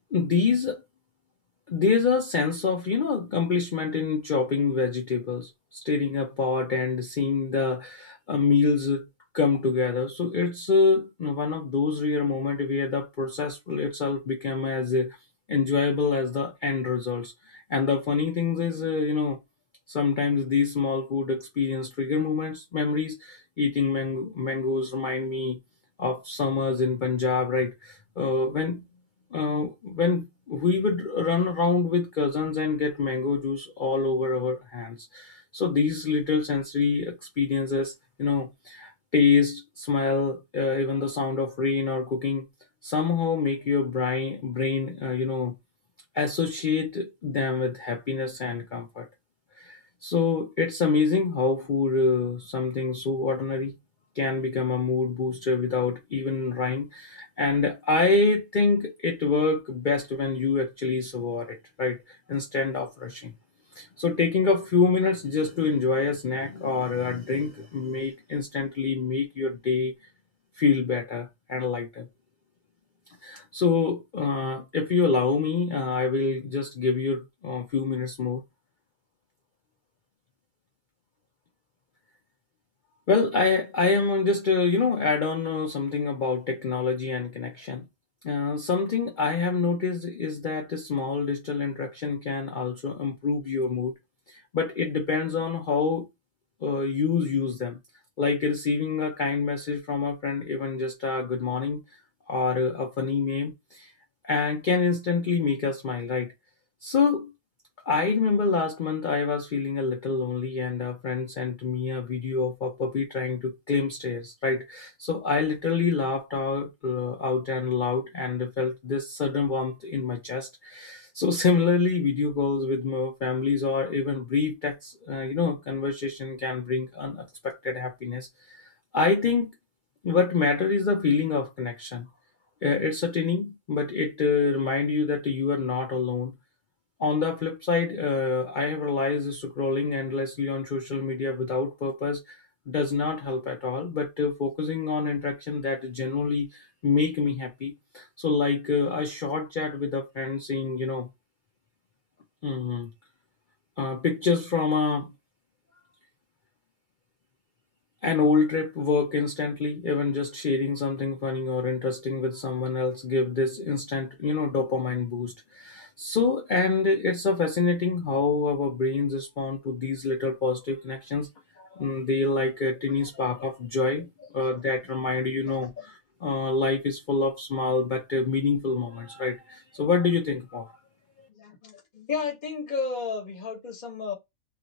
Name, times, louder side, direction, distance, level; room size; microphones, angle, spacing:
voice 1, 0.1-0.8 1.7-9.1 9.3-15.2 15.5-19.4 19.9-25.6 26.0-28.8 29.3-37.9 38.2-42.4 42.8-45.6 46.1-49.1 49.6-53.8 54.1-63.3 63.7-69.9 70.6-72.1 73.2-78.4 83.1-87.8 88.2-93.9 94.3-96.1 96.6-97.8 98.2-101.8 102.3-103.9 104.2-106.3 106.8-107.3 107.9-129.5 130.0-132.1 132.6-136.3 137.0-151.1 152.4-152.9 153.8-155.1 158.0-171.3 171.8-174.1 174.3-180.7, left 4 dB, 65° left, 0.4 m, -26 dB
voice 2, 171.6-171.9 173.8-173.9 174.4-174.5 175.8-175.9 181.3-184.1, left 5 dB, 35° left, 0.9 m, -33 dB
2.4 x 2.4 x 3.9 m
omnidirectional pair, 1.5 m